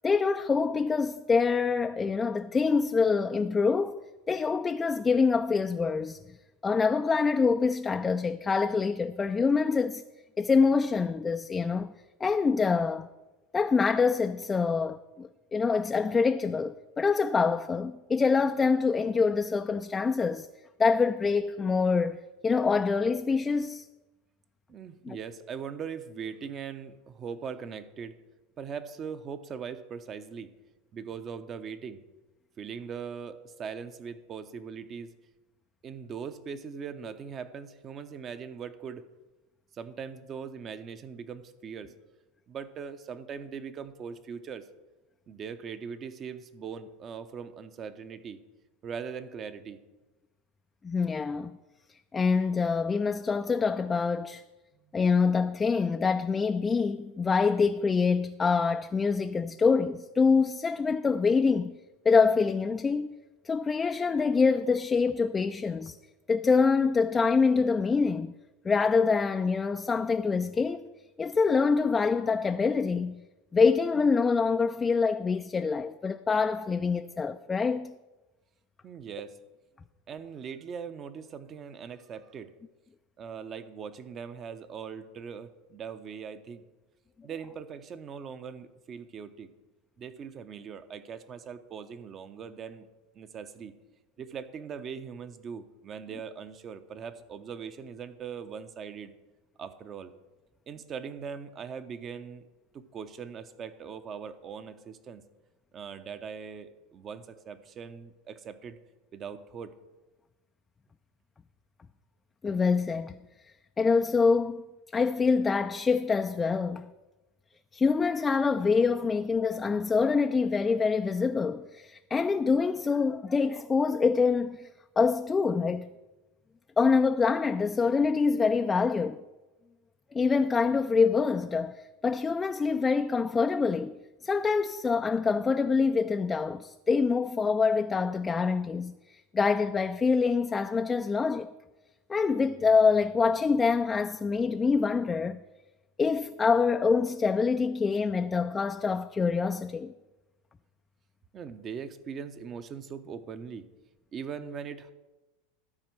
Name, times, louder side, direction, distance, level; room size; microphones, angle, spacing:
voice 1, 0.0-4.0 4.3-6.2 6.6-10.0 10.4-11.9 12.2-13.1 13.5-20.5 20.8-23.9 25.1-25.2 50.8-51.5 52.1-54.4 54.9-61.8 62.1-63.1 63.4-66.0 66.3-68.3 68.6-70.9 71.2-73.3 73.5-77.9 112.4-113.2 113.8-114.6 114.9-116.9 117.7-124.7 125.0-125.9 126.8-129.2 130.1-133.9 134.2-139.0 139.3-141.5 142.1-145.4 146.0-149.9, left 5 dB, 20° left, 0.4 m, -25 dB
voice 2, 24.7-28.1 28.6-30.5 30.9-32.0 32.6-35.1 35.8-39.0 39.7-41.9 42.5-44.6 45.3-48.4 48.8-49.8 78.8-79.4 80.1-82.5 83.2-86.6 87.2-89.5 90.0-92.9 93.1-93.7 94.2-99.1 99.6-100.1 100.7-102.5 102.7-105.2 105.7-108.8 109.1-109.7 151.3-153.7 154.1-154.9, right 6 dB, 35° right, 0.8 m, -40 dB
12.5 x 4.4 x 6.1 m
hypercardioid pair, 95°, 0 cm